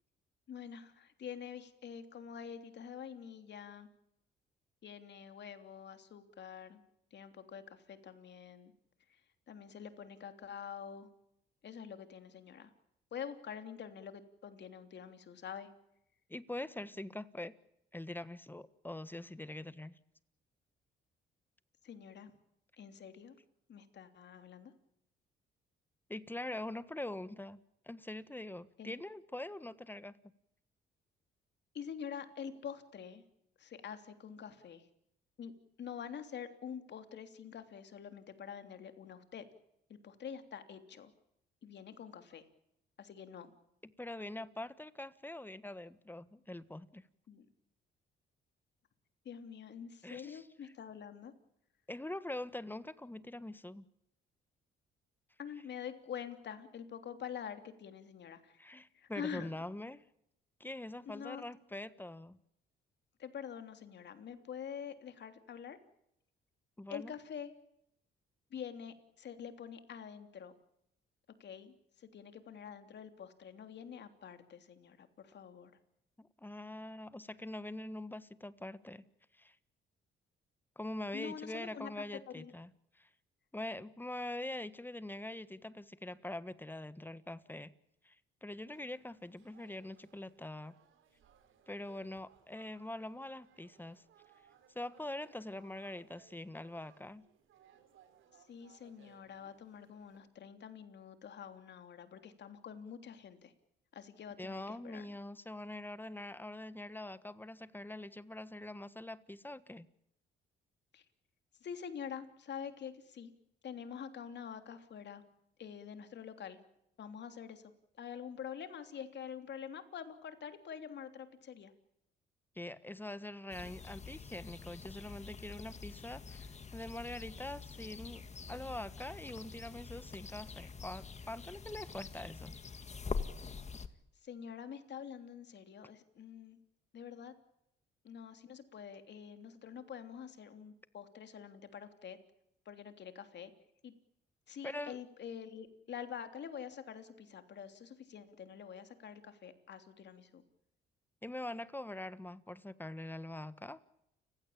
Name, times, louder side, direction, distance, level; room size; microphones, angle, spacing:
voice 1, 0.5-3.9 4.8-6.8 7.1-8.7 9.1-9.2 9.5-11.1 11.6-12.7 13.1-15.7 21.8-22.3 22.8-23.3 23.7-24.7 28.8-28.9 31.7-33.2 33.6-34.9 35.4-35.5 35.8-39.5 40.0-41.1 41.6-42.4 43.0-43.5 47.3-47.5 49.2-51.3 55.4-58.6 58.9-59.5 61.0-61.4 63.2-65.8 66.9-67.5 68.5-70.5 71.4-75.7 81.1-82.5 98.3-103.5 103.9-105.0 110.9-111.0 111.6-113.3 113.6-115.2 115.6-116.6 117.0-117.7 118.0-121.7 134.2-136.6 136.9-137.3 138.0-142.2 142.6-143.5 143.8-143.9 144.5-150.4, left 8 dB, 60° left, 3.2 m, -46 dB
voice 2, 16.3-17.5 17.9-20.0 26.1-27.6 27.8-30.1 43.8-47.1 50.0-50.7 51.9-53.9 58.6-60.0 60.6-62.4 66.8-67.1 76.2-79.0 79.3-79.6 80.7-82.7 82.9-83.1 83.5-87.7 88.0-88.1 88.4-90.8 91.7-94.0 94.7-97.3 104.4-109.9 122.5-132.5 144.6-145.0 151.2-153.8, left 1 dB, 10° left, 1.4 m, -44 dB
sound 1, 88.7-100.2, right 8 dB, 80° right, 4.2 m, -66 dB
sound 2, 123.5-133.9, left 5 dB, 35° left, 2.0 m, -45 dB
30.0 x 16.5 x 8.8 m
cardioid pair, 90°, 20 cm